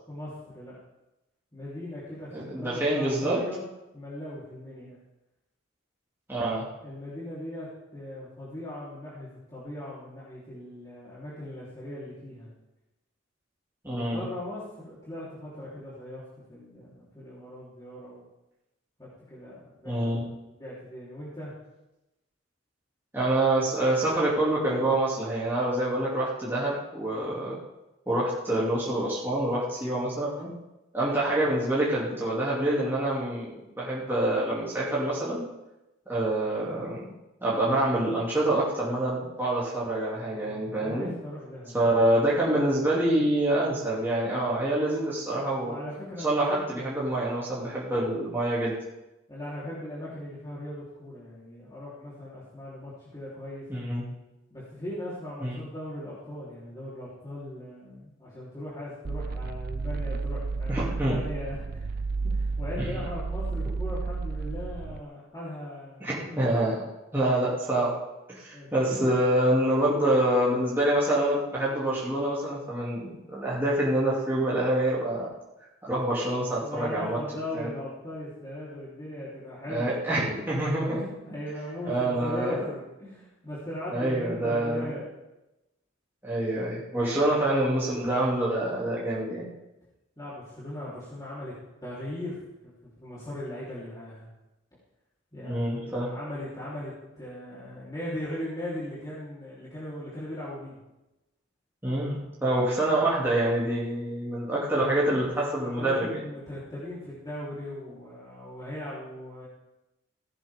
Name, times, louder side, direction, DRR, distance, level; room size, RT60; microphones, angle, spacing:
voice 1, 0.1-0.8 1.5-3.6 3.9-5.0 6.8-12.5 13.9-16.2 16.5-18.2 19.0-21.5 40.2-41.8 45.6-47.3 49.3-53.6 54.5-61.9 62.2-66.4 68.5-69.2 76.6-79.9 80.9-85.1 90.2-91.5 91.8-92.4 92.6-94.3 95.3-100.8 104.5-109.5, left 1 dB, 20° left, -10 dB, 4.0 m, -39 dB
voice 2, 2.3-3.4 6.3-6.6 13.8-14.3 19.8-20.2 23.1-27.6 28.1-30.5 30.9-35.4 36.1-37.0 37.4-41.1 41.7-45.7 46.2-48.8 53.7-54.0 55.4-55.6 60.7-61.1 62.8-62.9 66.0-66.7 67.1-67.9 68.3-75.3 75.8-77.2 77.5-77.7 79.7-81.1 81.9-82.6 83.9-84.9 86.2-89.5 95.4-96.1 101.8-106.2, right 1 dB, 10° right, -8 dB, 3.0 m, -26 dB
sound 1, 59.0-65.0, right 4 dB, 50° right, 0.4 m, -32 dB
17.0 x 16.5 x 3.8 m, 0.98 s
head